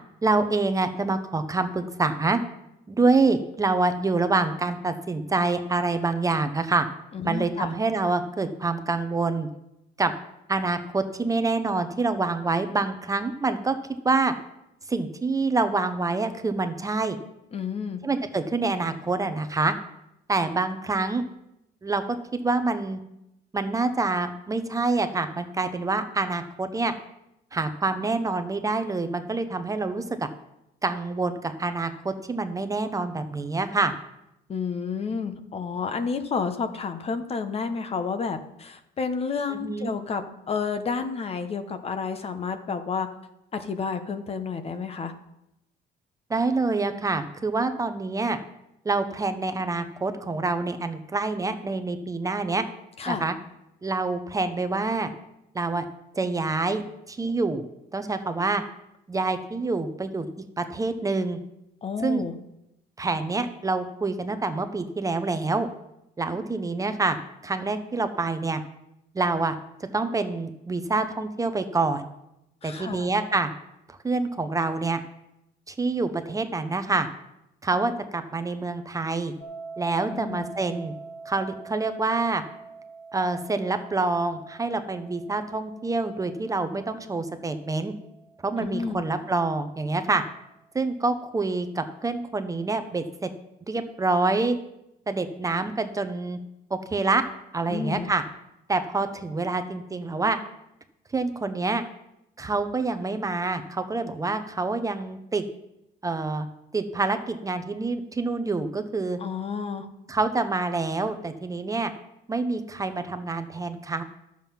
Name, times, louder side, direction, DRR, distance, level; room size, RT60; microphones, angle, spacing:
voice 1, 0.2-2.4 2.9-6.8 7.2-9.5 10.0-10.1 10.5-13.8 14.0-14.3 14.9-17.2 18.0-19.7 20.3-21.2 21.8-22.0 22.4-23.0 23.5-26.9 27.5-30.3 30.8-33.9 39.5-39.9 46.3-48.4 48.8-52.6 53.1-53.3 53.8-55.1 55.5-55.8 56.1-56.8 57.1-57.6 57.9-58.6 59.1-60.3 60.6-61.4 62.0-62.2 63.0-65.7 66.2-67.2 67.4-68.6 69.1-69.5 69.9-72.0 72.6-73.5 73.9-75.0 75.7-77.1 77.6-79.3 79.8-80.9 81.3-82.4 83.1-87.9 88.4-90.2 90.7-93.3 93.7-94.6 95.1-96.4 96.7-97.2 97.5-98.2 98.7-100.4 101.1-101.8 102.4-105.4 106.0-106.5 106.7-109.2 110.1-111.9 112.3-114.0, right 3 dB, 20° right, 9 dB, 0.8 m, -26 dB
voice 2, 7.1-7.7 17.5-18.0 34.5-43.1 43.5-45.1 53.0-53.2 61.8-62.3 72.6-73.1 80.1-80.4 88.6-89.0 97.7-98.1 109.2-109.9, left 5 dB, 35° left, 9 dB, 1.0 m, -30 dB
sound 1, 79.4-90.3, right 4 dB, 15° left, 1.9 m, -45 dB
11.0 x 7.4 x 5.8 m, 0.86 s
cardioid pair, 110°, 17 cm